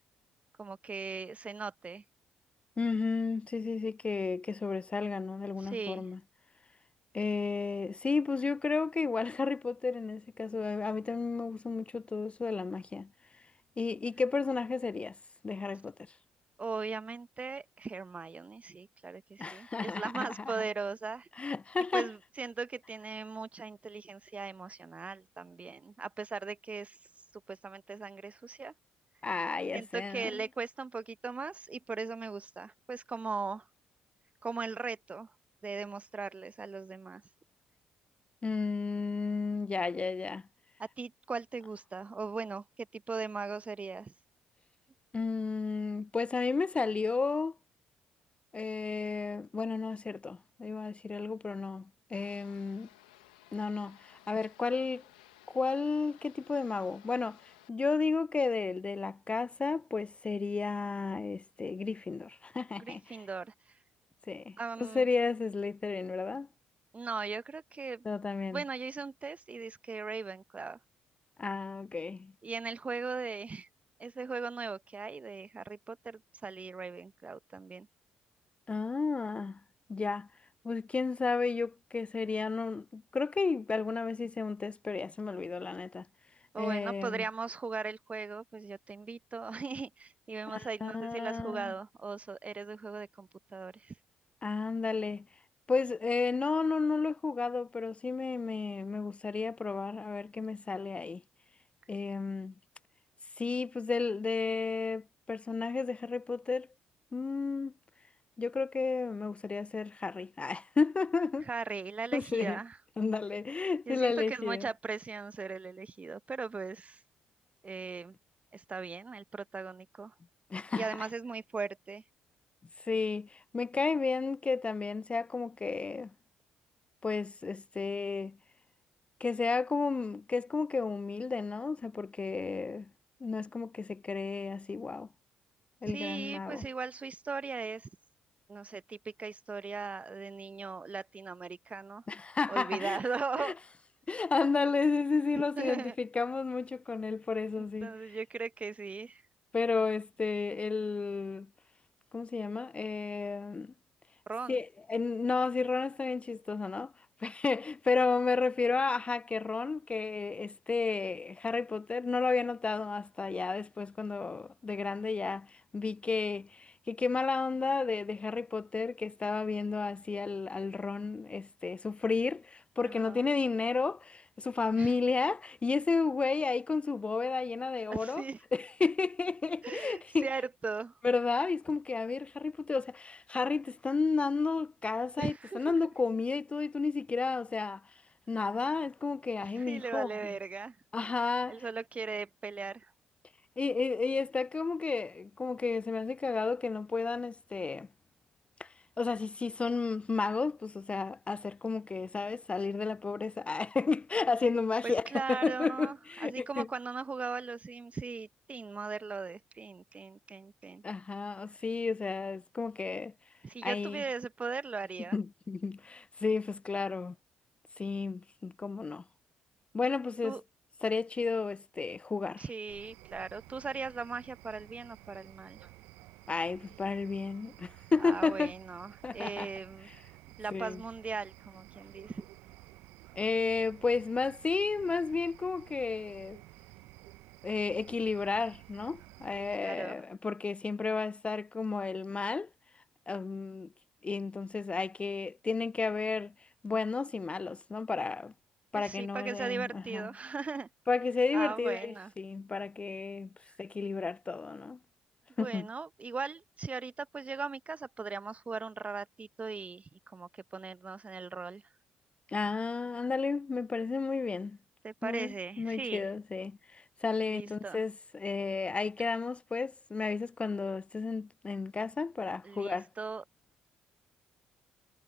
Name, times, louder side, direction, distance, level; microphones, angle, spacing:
voice 1, 0.6-2.0 5.6-6.1 16.6-21.3 21.9-27.0 27.5-28.7 29.7-33.6 34.4-35.3 35.6-37.2 40.8-44.1 62.8-63.5 64.6-65.0 66.9-68.0 68.5-70.8 72.4-73.7 74.0-77.9 86.5-93.9 111.5-112.8 113.9-117.0 117.6-118.1 118.5-120.1 120.7-122.0 135.9-137.9 138.5-142.0 142.5-143.5 145.6-145.9 147.6-149.2 154.3-154.6 172.9-173.2 174.8-174.9 177.9-178.4 179.6-180.9 185.2-185.9 189.6-190.8 191.5-192.9 204.8-210.8 213.4-215.2 220.2-220.4 222.4-225.6 228.0-229.9 230.4-232.3 239.6-240.0 248.7-250.7 251.3-252.1 255.4-261.6 264.8-266.1 267.3-267.8 272.4-273.2, right 4 dB, 30° right, 0.9 m, -39 dB
voice 2, 2.8-6.2 7.1-13.1 13.8-15.2 15.4-16.2 19.4-20.5 21.4-22.1 29.2-30.4 38.4-40.4 45.1-47.5 48.5-52.9 53.5-55.0 55.5-63.2 64.3-66.5 68.0-68.6 71.4-72.3 78.7-79.6 79.9-80.3 80.6-86.1 86.6-87.2 90.5-91.7 94.4-95.2 95.7-101.2 101.9-102.5 103.4-106.7 107.1-107.7 108.4-111.5 112.1-112.6 113.0-114.7 120.5-121.1 122.8-126.1 127.0-128.4 129.2-132.9 133.2-135.1 135.8-136.6 142.1-143.0 143.4-143.5 144.1-148.2 149.5-151.5 152.1-153.7 154.5-156.9 157.2-178.2 178.5-180.3 181.0-188.0 188.3-190.1 190.9-191.6 193.6-197.9 198.6-206.7 210.8-213.1 213.6-214.0 215.1-217.1 217.8-219.0 219.7-220.4 220.8-222.5 226.3-228.5 229.0-229.5 229.8-230.0 230.5-230.8 233.2-236.4 237.4-242.5 243.1-243.7 244.0-248.3 248.7-250.1 250.9-253.3 253.6-254.8 255.4-255.7 262.3-264.6 265.0-272.9, left 4 dB, 30° left, 0.3 m, -32 dB
sound 1, 52.1-57.7, left 18 dB, 85° left, 0.9 m, -59 dB
sound 2, 222.7-239.6, right 19 dB, 75° right, 0.9 m, -54 dB
hypercardioid pair, 50°, 4 cm